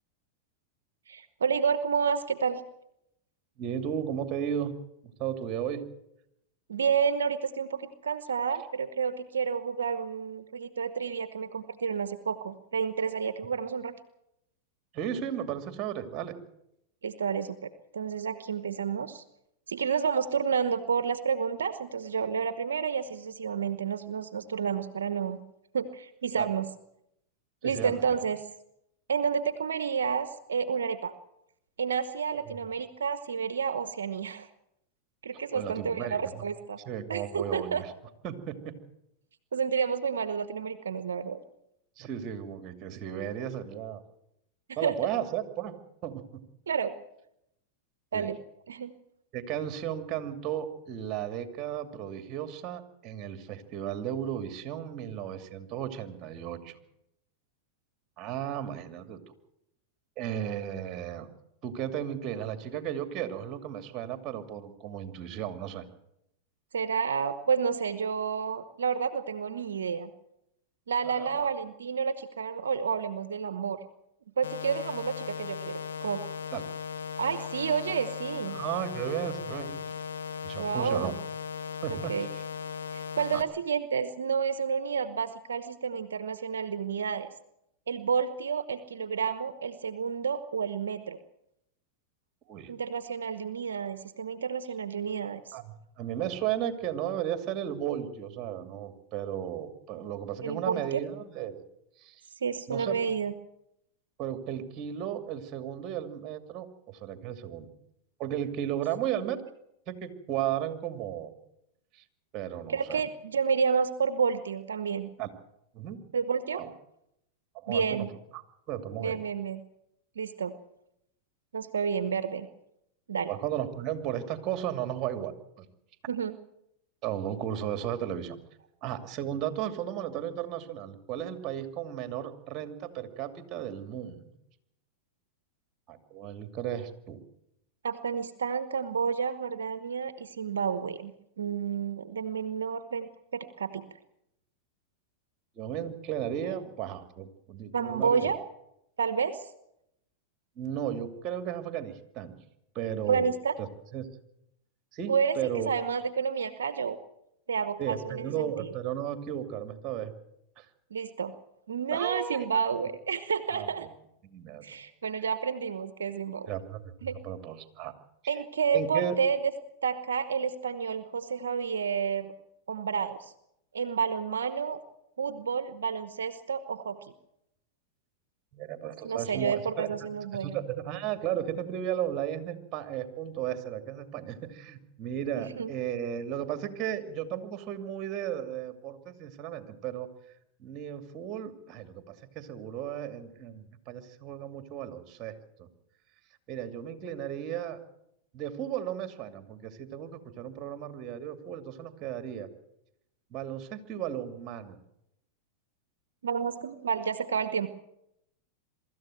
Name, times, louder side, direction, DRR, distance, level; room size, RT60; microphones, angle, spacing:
voice 1, 1.1-2.6 6.7-13.9 17.0-19.2 19.7-25.4 25.7-26.7 27.6-28.4 29.1-31.1 31.8-34.5 35.2-36.8 37.1-37.8 39.5-41.4 44.7-44.9 46.7-46.9 48.1-48.4 48.7-48.9 66.7-70.1 70.9-73.8 74.4-76.2 77.2-78.6 80.6-81.2 81.9-82.3 82.9-87.3 87.9-91.2 92.7-95.6 100.4-101.0 102.4-103.3 112.7-115.1 116.1-116.6 117.7-118.1 119.0-119.6 120.2-120.5 121.5-122.5 123.1-123.3 126.1-126.4 137.8-141.1 141.4-143.1 143.3-143.8 147.7-148.4 149.0-149.5 153.1-153.5 155.1-155.4 155.7-157.0 157.5-158.7 160.9-161.3 161.7-163.9 164.6-166.5 167.0-167.2 168.3-169.4 169.8-172.3 172.7-173.3 173.7-174.8 175.2-177.0 179.0-180.6 185.3-185.7 206.2-207.7, right 6 dB, 85° right, 12 dB, 1.0 m, -30 dB
voice 2, 3.6-4.7 5.0-5.8 14.9-16.4 26.4-26.5 27.6-28.2 32.5-32.6 35.5-36.2 36.9-37.9 38.2-38.7 42.0-44.0 44.8-45.7 46.0-46.4 48.1-48.3 49.3-56.8 58.2-59.3 60.2-61.3 61.6-65.8 71.0-71.5 76.5-76.6 78.5-79.9 80.4-81.1 81.8-82.4 83.3-83.4 92.5-92.7 95.5-101.6 102.0-102.2 102.7-103.0 104.2-107.7 108.2-109.4 109.9-111.3 112.3-113.0 115.2-115.3 115.7-116.0 116.6-116.7 117.6-118.1 118.3-118.4 118.7-119.2 123.3-125.3 125.6-125.7 127.0-128.4 128.8-134.3 135.9-137.2 145.6-148.3 150.6-152.4 152.7-153.3 153.6-153.7 153.9-154.1 154.9-155.7 157.8-160.1 160.6-160.7 161.9-162.5 163.5-163.9 164.2-164.6 166.5-166.9 167.2-167.9 168.7-169.2 178.5-179.9 180.4-190.1 190.6-195.7 196.5-197.8 198.3-202.5 203.3-204.8, right 10 dB, 40° right, 8 dB, 2.7 m, -35 dB
sound 1, 74.4-83.4, left 6 dB, 85° left, 1.4 m, -37 dB
23.5 x 14.0 x 7.9 m, 0.80 s
hypercardioid pair, 100°, 0 cm